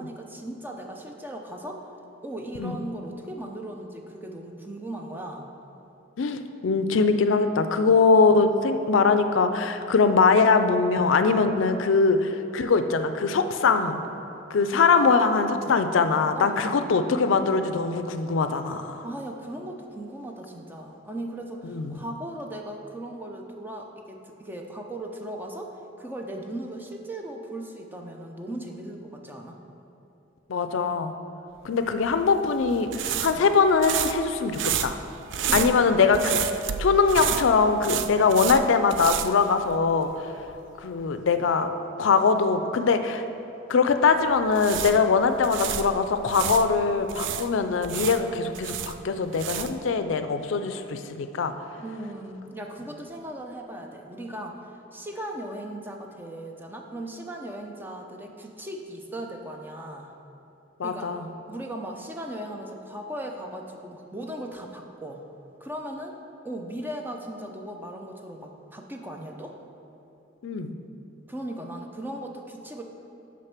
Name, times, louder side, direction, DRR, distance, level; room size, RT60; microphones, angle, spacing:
voice 1, 0.0-1.8 2.2-5.5 14.7-15.5 16.3-17.0 19.0-29.6 35.4-36.0 51.8-54.6 54.9-60.1 60.8-61.2 61.5-65.2 65.6-66.2 66.4-69.6 71.3-72.8, right 1 dB, 10° right, 2 dB, 0.5 m, -37 dB
voice 2, 6.2-14.0 14.5-19.0 21.7-22.0 30.5-31.1 31.6-35.0 35.5-36.4 36.8-40.1 40.8-41.7 42.0-43.2 43.7-51.5 60.8-61.3 70.4-70.7, left 4 dB, 75° left, 9 dB, 0.4 m, -22 dB
sound 1, 32.0-40.1 40.4-40.6 44.3-46.6 47.1-49.9, right 9 dB, 65° right, 0.4 m, -31 dB
6.5 x 5.2 x 5.8 m, 2.8 s
head